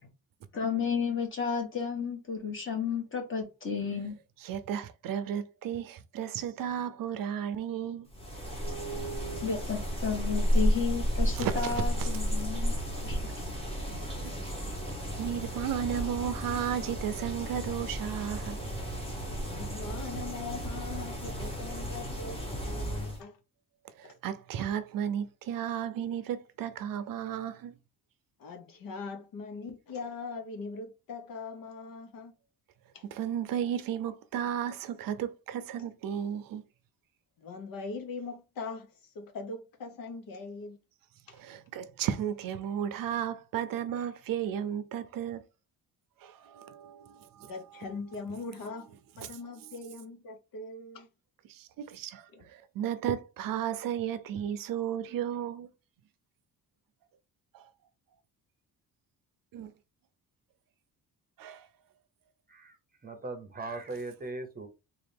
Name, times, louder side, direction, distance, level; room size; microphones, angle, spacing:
voice 1, 0.5-4.2 9.4-12.7 13.0-13.5, left 6 dB, 35° left, 1.5 m, -32 dB
voice 2, 4.4-8.1 8.6-9.6 11.3-12.1 13.9-14.0 14.4-14.5 15.2-18.6 24.0-27.7 33.1-36.6 41.3-45.4 46.2-47.9 49.2-49.7 51.5-55.7 57.5-57.7 59.5-59.7 61.4-61.7, right 9 dB, 65° right, 0.6 m, -34 dB
sound 1, 8.1-23.2, equal, 15° left, 1.2 m, -33 dB
voice 3, 19.5-23.4 24.0-24.1 28.4-32.3 32.9-33.0 37.4-38.9 39.1-40.8 41.3-41.4 47.5-48.9 49.2-51.1 52.3-52.4, left 4 dB, 65° left, 1.0 m, -41 dB
voice 4, 63.0-64.7, right 2 dB, 25° right, 0.8 m, -39 dB
3.8 x 2.5 x 3.4 m
cardioid pair, 140°, 36 cm